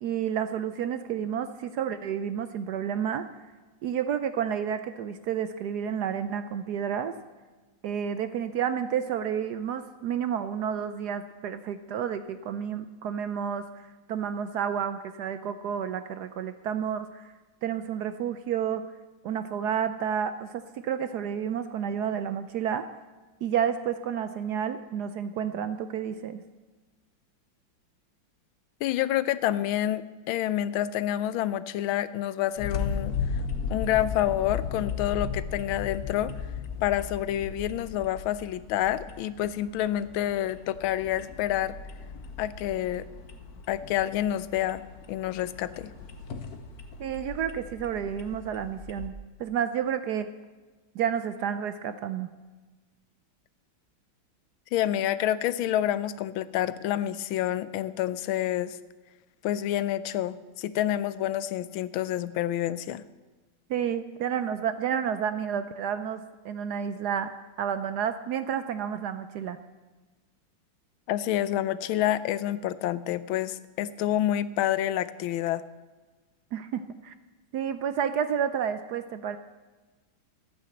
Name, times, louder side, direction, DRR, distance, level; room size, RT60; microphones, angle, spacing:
voice 1, 0.0-3.3 3.8-7.1 7.8-17.3 17.6-18.8 19.2-22.9 23.4-26.4 47.0-50.3 50.9-52.3 63.7-67.3 67.6-69.6 76.5-77.1 77.5-79.4, right 8 dB, 70° right, 11 dB, 1.0 m, -30 dB
voice 2, 28.8-33.2 33.7-36.3 36.8-41.8 42.4-43.1 43.7-45.9 54.7-58.8 59.4-63.0 71.1-75.6, left 12 dB, 85° left, 15 dB, 1.5 m, -28 dB
sound 1, 32.6-49.1, left 6 dB, 55° left, 1.4 m, -36 dB
12.5 x 10.0 x 7.8 m, 1.3 s
omnidirectional pair, 2.2 m